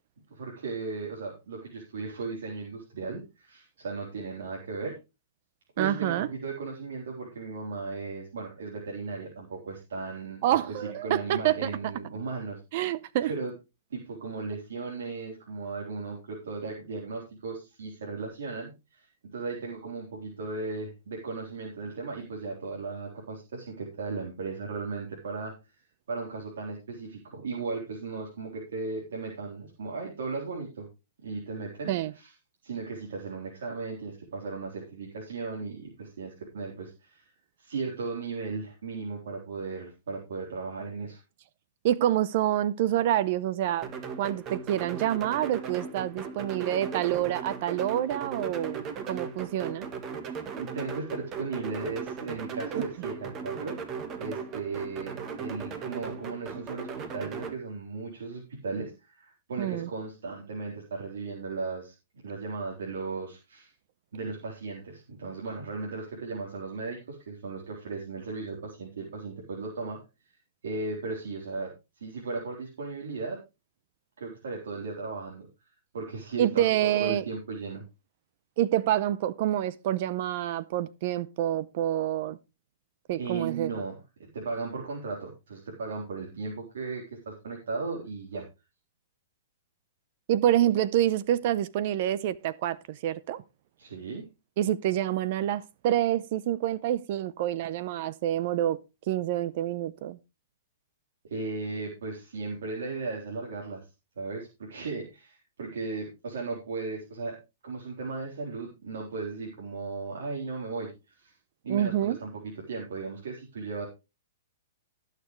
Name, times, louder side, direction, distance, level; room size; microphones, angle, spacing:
voice 1, 0.3-5.0 5.8-10.4 11.0-12.6 13.2-13.5 13.9-25.5 26.1-30.9 31.2-32.3 32.6-37.3 37.6-41.2 50.6-53.8 54.2-61.9 62.2-63.7 64.1-70.0 70.6-71.7 72.0-73.4 74.2-75.5 75.9-77.8 83.2-83.9 84.2-88.5 93.8-94.2 101.2-103.9 104.2-107.4 107.6-110.9 111.2-111.4 111.6-113.8, right 4 dB, 80° right, 3.6 m, -36 dB
voice 2, 5.8-6.3 10.4-11.7 12.7-13.3 31.9-32.1 41.8-43.9 44.2-49.9 52.7-52.8 59.6-59.9 76.4-77.2 78.6-82.4 83.1-83.7 90.3-93.4 94.6-98.8 99.1-100.2 111.7-112.2, right 12 dB, 45° right, 0.6 m, -27 dB
sound 1, 43.8-57.5, right 6 dB, 25° right, 1.6 m, -37 dB
19.5 x 6.7 x 3.2 m
hypercardioid pair, 150°, 0 cm